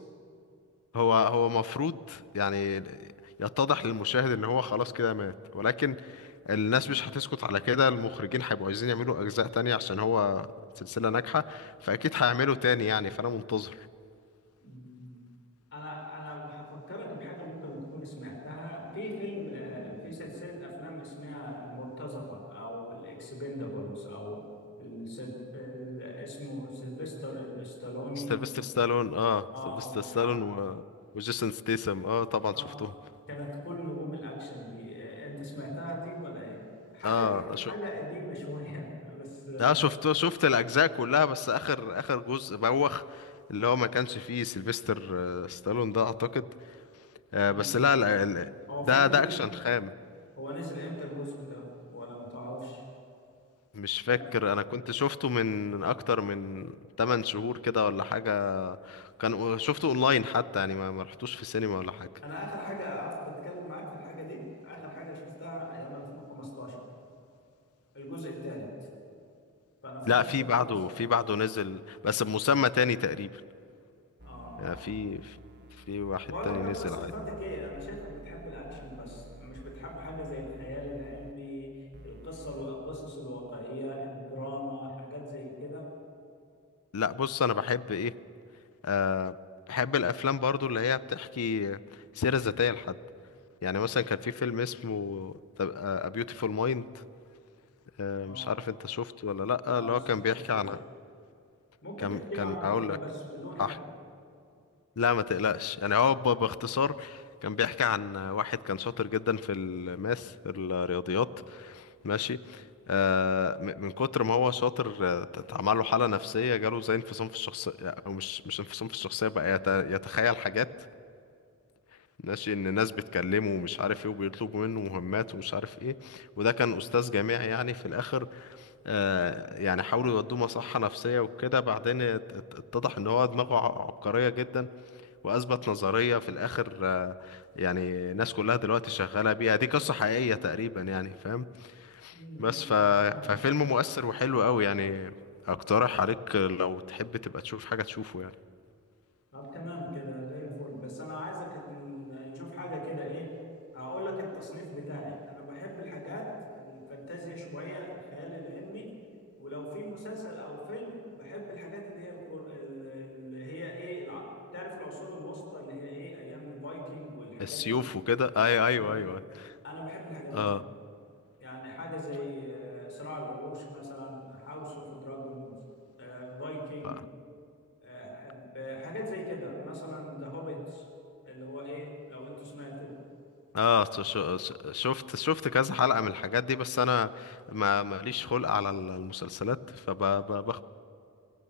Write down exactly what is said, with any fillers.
هو هو مفروض يعني يتضح للمشاهد ان هو خلاص كده مات، ولكن الناس مش هتسكت على كده. المخرجين هيبقوا عايزين يعملوا اجزاء تانية عشان هو سلسلة ناجحة، فاكيد هيعملوا تاني يعني، فانا منتظر. انا انا هفكرك بحاجه ممكن تكون سمعتها في فيلم، آه، في سلسله افلام اسمها المرتزقه او الاكسبندابلز او السل... ال- اسمه سيلفستر ستالوني. سيلفستر ستالون، اه سيلفستر اه ستالون اه و... وجيسون ستيسم، اه طبعا شفتهم. اه كانت كل نجوم الاكشن دي. آه، انت سمعتها دي ولا ايه؟ اه حاجه شو حاجه قديمه شويه بس اه لا. شفت شفت الاجزاء كلها، بس اخر اخر جزء بوخ، اللي هو ما كانش فيه سيلفستر آه، ستالون ده اعتقد. آه بس لا, ال- لا ال- هو في ده ده اكشن جزء، خام. هو نزل امتى الجزء ده ولا ما تعرفش؟ مش فاكر، انا كنت شفته من اكتر من ثمانية شهور كده ولا حاجة. كان شفته اونلاين حتى يعني، ما ما رحتوش في سينما ولا حاجة. انا اخر حاجه قعدت اتكلم معاك في الحاجه دي، اخر حاجه شفتها ايام ألفين وخمستاشر الجزء الثالث، فانا لا، في فكرتك بعده في تقصد. بعده نزل بس بمسمى تاني تقريبا. يعني اه في في واحد تاني برضك انت نزل عادي. صفاتك ايه؟ انا شايفك بتحب الاكشن بس مش بتحب حاجه زي الخيال العلمي، القصه القصص الواقعيه، الدراما، حاجات زي كده. لا بص، انا بحب ايه، أه بحب الافلام برضو اللي هي بتحكي سيرة ذاتية لحد. يعني مثلا كان في فيلم اسمه A Beautiful Mind. أه مش عارف اه انت شفته ولا لا، لا اللي هو لسه كان ما بيحكي عن، شفتوش. ممكن كان تحكي لي كان عنه اقول كده لك. بس بدون هحكي. حرق. لا ما تقلقش، يعني هو ب- باختصار كان بيحكي عن واحد كان شاطر جدا في الماس، في الرياضيات. ماشي. آه م- من كتر ما هو شاطر، آه، اتعمل له حالة نفسية، جاله زي انفصام في الشخصية، او مش مش انفصام في الشخصية بقى، يت- يتخيل حاجات. ماشي، ان الناس بتكلمه ومش عارف ايه، وبيطلبوا منه مهمات ومش عارف ايه. وده كان استاذ جامعي يعني في الاخر. آه يعني حاولوا يودوه مصحة نفسية وكده، بعدين ات- ات- اتضح ان هو دماغه ع- عبقرية جدا. واثبت نظريه في الاخر، آه، يعني الناس كلها دلوقتي شغاله بيها، دي قصه حقيقيه تقريبا يعني، فاهم. بس ف... امم فاهمك. ففيلم مؤثر وحلو قوي يعني. اقترح عليك لو تحب تبقى تشوف حاجه تشوفه يعني. طب تمام كده زي الفل، بس انا عايزك ن- نشوف حاجه كده ايه. هقول لك التصنيف بتاعي، انا بحب الحاجات الفانتازيا شويه، الخيال العلمي. ولو في مسلسل او فيلم بحب الحاجات اللي هي الكور... اللي هي ايه الع... تعرف العصور الوسطى اللي هي ايه ايام الفايكنج والحاجات دي. السيوف وكده، اي ايوه ايوه. انا بحب الحاجات دي اه قوي. يعني حاجه زي آه، صراع العروش مثلا، هاوس اوف دراجونز، فايكنج، آه، ب- حاجات زي كده مثلا ذا هوبيتس، اللي هو ايه لو انتوا سمعتوا. اه ش- ش- شفت شفت كذا حلقه من الحاجات دي، بس انا ما ماليش خلق على المسلسلات، فبخ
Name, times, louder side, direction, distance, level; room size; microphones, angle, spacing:
voice 1, 0.9-3.1 3.4-10.5 10.8-13.8 28.3-29.4 30.2-30.8 31.1-32.9 37.0-37.6 39.6-46.4 47.3-48.5 48.9-49.9 53.7-56.7 57.0-62.1 70.1-73.3 74.6-75.4 75.9-77.1 86.9-88.1 88.8-89.3 89.7-91.8 92.2-93.0 93.6-95.3 95.6-97.0 98.0-100.8 102.0-103.0 103.6-103.8 105.0-120.7 122.2-134.7 135.2-141.7 142.0-142.1 142.4-145.1 145.5-148.3 167.4-169.5 170.3-170.6 176.8-176.9 183.5-190.6, left 6 dB, 85° left, 0.5 m, -28 dB
voice 2, 14.6-15.2 15.7-24.4 24.8-28.6 29.5-30.4 32.5-32.8 33.3-36.7 36.9-37.4 37.7-39.8 47.5-48.1 48.7-49.4 50.4-52.8 54.1-54.2 62.2-66.8 67.9-68.7 69.8-70.7 74.2-74.9 76.2-85.9 98.2-98.5 99.7-100.3 100.5-100.6 101.8-103.8 142.1-142.7 143.1-143.4 149.3-153.3 153.7-158.9 159.4-167.8 168.8-169.0 169.6-170.5 171.4-175.5 176.0-177.0 177.8-180.8 181.2-182.9, left 1 dB, 55° left, 4.7 m, -40 dB
sound 1, 74.2-81.3 81.9-82.6, right 1 dB, 50° right, 1.4 m, -50 dB
23.0 x 16.5 x 7.1 m
head